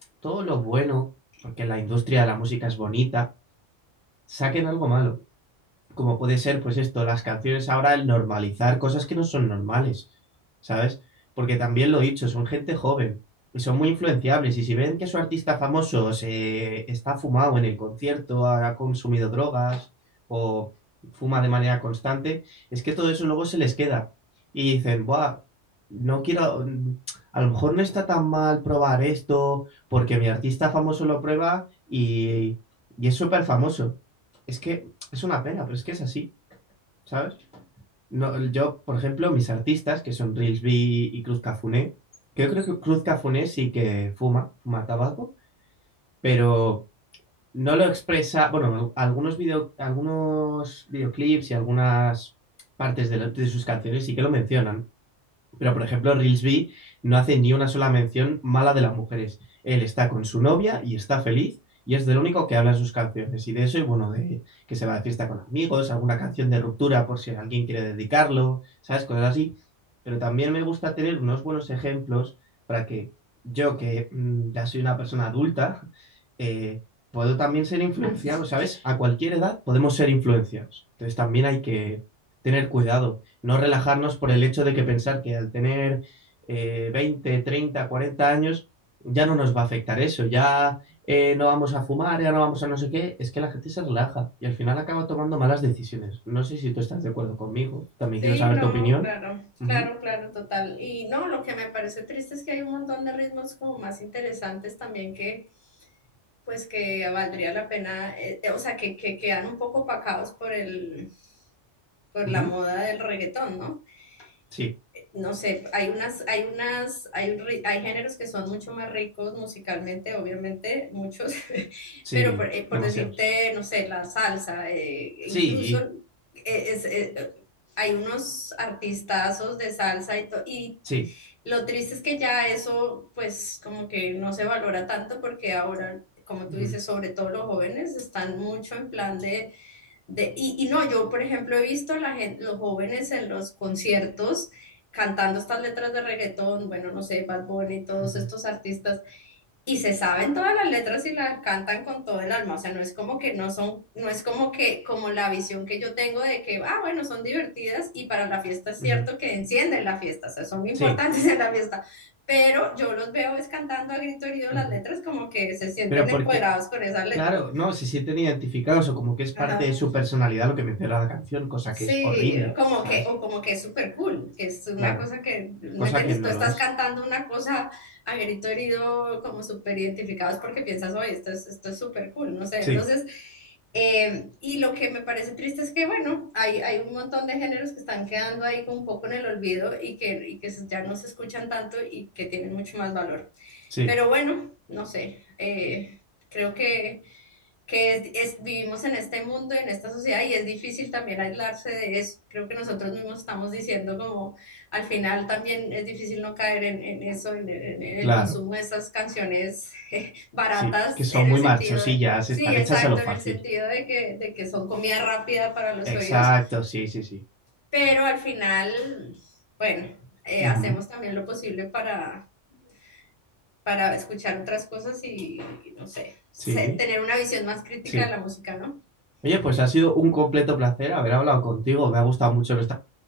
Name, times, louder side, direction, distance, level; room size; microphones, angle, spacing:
voice 1, 0.2-1.1 1.6-3.2 4.3-5.2 6.0-10.0 10.6-10.9 11.4-13.1 13.5-19.8 20.3-20.7 21.2-24.0 24.5-25.3 25.9-26.9 27.3-29.6 29.9-31.6 31.9-32.5 33.0-33.9 34.5-34.8 35.1-36.2 37.1-37.3 38.1-41.9 42.4-45.3 46.2-46.8 47.5-52.3 52.8-54.8 55.6-59.3 59.6-61.5 61.9-64.4 64.7-68.6 68.8-69.5 70.1-72.3 72.7-73.0 73.4-75.8 76.4-76.8 77.1-80.6 81.0-82.0 82.4-83.1 83.4-86.1 86.5-88.6 89.0-90.7 91.1-99.1 99.6-99.9 112.3-112.5 114.5-114.7 122.1-122.4 122.7-123.1 125.3-125.8 130.9-131.1 136.5-136.7 148.1-148.2 158.8-159.0 160.7-160.9 164.5-164.7 165.9-166.4 167.1-172.5 172.8-173.0 174.8-175.0 175.8-176.5 182.6-182.8 193.7-193.9 208.0-208.4 210.5-210.7 211.0-213.3 215.9-217.2 220.4-220.8 226.4-226.8 227.8-228.0 229.2-232.7, right 1 dB, 5° right, 0.5 m, -23 dB
voice 2, 98.2-99.4 99.7-105.4 106.5-111.1 112.1-114.3 115.1-126.0 126.4-127.3 127.8-130.7 131.5-136.0 136.3-149.3 149.7-167.4 169.3-169.8 171.8-195.9 196.3-197.2 197.7-211.9 212.4-216.3 217.7-219.2 219.6-220.0 220.2-222.2 222.5-222.6 222.9-223.0 223.7-226.1 226.5-228.8, left 2 dB, 50° left, 1.1 m, -27 dB
2.4 x 2.3 x 2.8 m
omnidirectional pair, 1.2 m